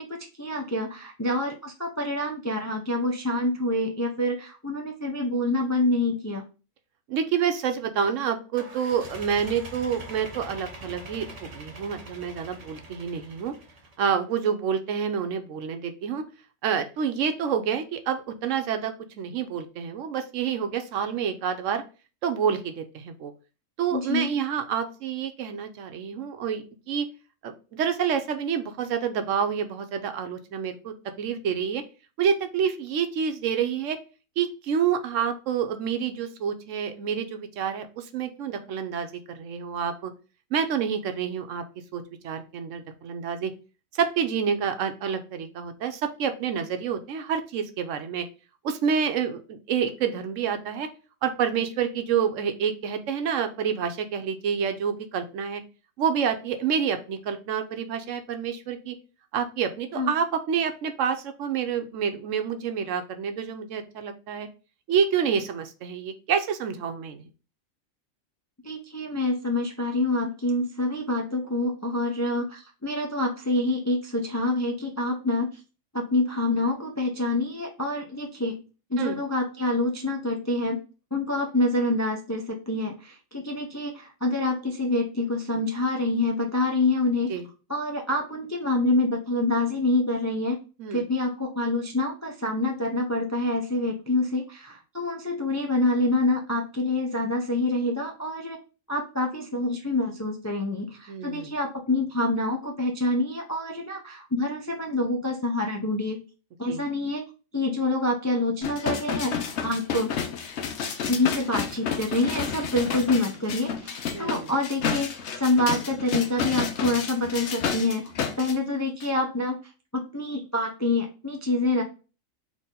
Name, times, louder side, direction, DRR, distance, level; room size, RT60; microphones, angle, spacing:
voice 1, 0.0-6.4 23.9-24.3 60.0-60.1 68.6-75.6 75.9-78.6 78.9-80.8 81.1-87.3 87.7-90.6 90.9-98.6 98.9-106.2 106.6-107.2 107.5-109.3 109.6-110.1 111.1-118.1 118.4-119.6 119.9-121.8, left 2 dB, 25° left, 1 dB, 0.4 m, -26 dB
voice 2, 7.1-13.5 14.0-16.2 16.6-21.8 22.2-23.3 23.8-27.1 27.4-31.8 32.2-34.0 34.4-39.1 39.3-40.1 40.5-41.6 41.9-43.5 43.9-48.2 48.6-50.9 51.2-55.6 56.0-58.9 59.3-64.5 64.9-67.3 79.0-79.2 87.3-87.5 90.8-91.1 101.1-101.5 106.7-106.8 114.1-114.5, right 7 dB, 70° right, 8 dB, 1.0 m, -28 dB
sound 1, 8.5-14.1, right 2 dB, 35° right, 0.7 m, -43 dB
Sounds For Earthquakes - Pans Metal, 108.6-118.5 119.0-119.1, left 7 dB, 65° left, 0.9 m, -30 dB
4.1 x 3.3 x 3.7 m, 0.33 s
omnidirectional pair, 1.4 m